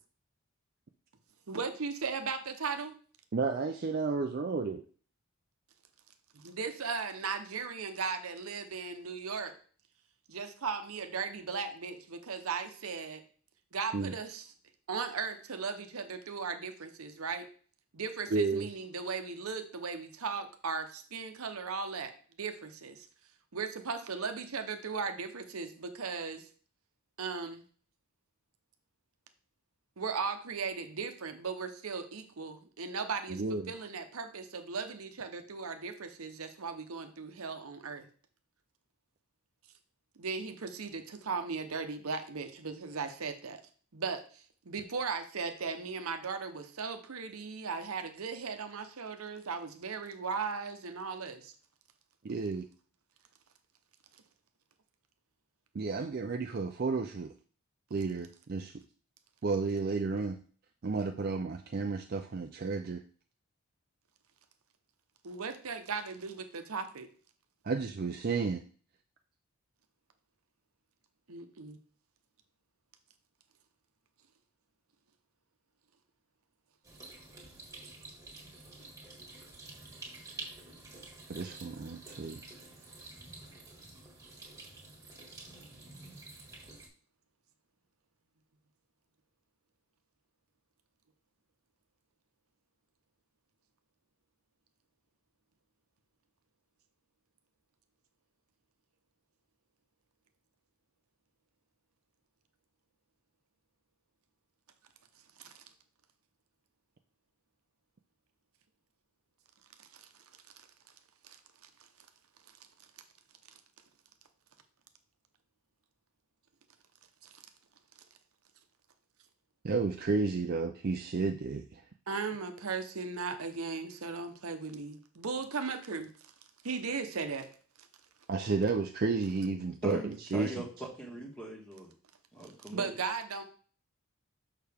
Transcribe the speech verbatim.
What you say about the title? No, I ain't say nothing was wrong with it. This uh Nigerian guy that lived in New York just called me a dirty black bitch because I said God mm. put us on earth to love each other through our differences, right? Differences yeah. meaning the way we look, the way we talk, our skin color, all that. Differences. We're supposed to love each other through our differences because um we're all created different, but we're still equal. And nobody is yeah. fulfilling that purpose of loving each other through our differences. That's why we're going through hell on earth. Then he proceeded to call me a dirty black bitch because I said that. But before I said that, me and my daughter was so pretty. I had a good head on my shoulders. I was very wise and all this. Yeah. Yeah, I'm getting ready for a photo shoot later this week. Well, later on, I'm about to put all my camera stuff on the charger. What's that got to do with the topic? I just was saying. Mm-mm. This one too. That was crazy, though. He said that. I'm a person, not a game, so don't play with me. Bull, come up here. He did say that. I said that was crazy. He even thought it. Turn your fucking replays on. But God don't.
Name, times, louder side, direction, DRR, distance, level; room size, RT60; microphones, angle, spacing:
voice 1, 1.5-2.9 6.3-9.6 10.3-13.2 13.7-14.5 14.9-17.5 17.9-22.1 22.4-23.1 23.5-26.4 27.2-27.6 30.0-33.4 33.7-38.1 40.2-43.6 43.9-44.2 44.7-51.5 65.2-67.1 71.3-71.8 105.4-105.6 109.8-109.9 111.2-111.4 117.2-117.3 122.1-126.1 126.6-127.5 132.7-133.4, right 5 dB, 75° right, 7 dB, 0.8 m, -37 dB
voice 2, 3.3-4.8 13.9-14.1 18.3-18.7 33.3-33.7 52.2-52.7 55.7-57.3 57.9-58.8 59.4-60.4 60.8-63.0 67.6-68.6 81.3-82.4 119.6-121.8 128.3-130.5, right 4 dB, 45° right, 5 dB, 0.4 m, -32 dB
sound 1, 76.8-86.9, right 3 dB, 15° right, 1.8 m, -49 dB
voice 3, 130.3-130.7 131.0-131.9 132.3-132.9, right 1 dB, 5° left, -1 dB, 1.5 m, -40 dB
6.7 x 5.7 x 3.5 m, 0.42 s
head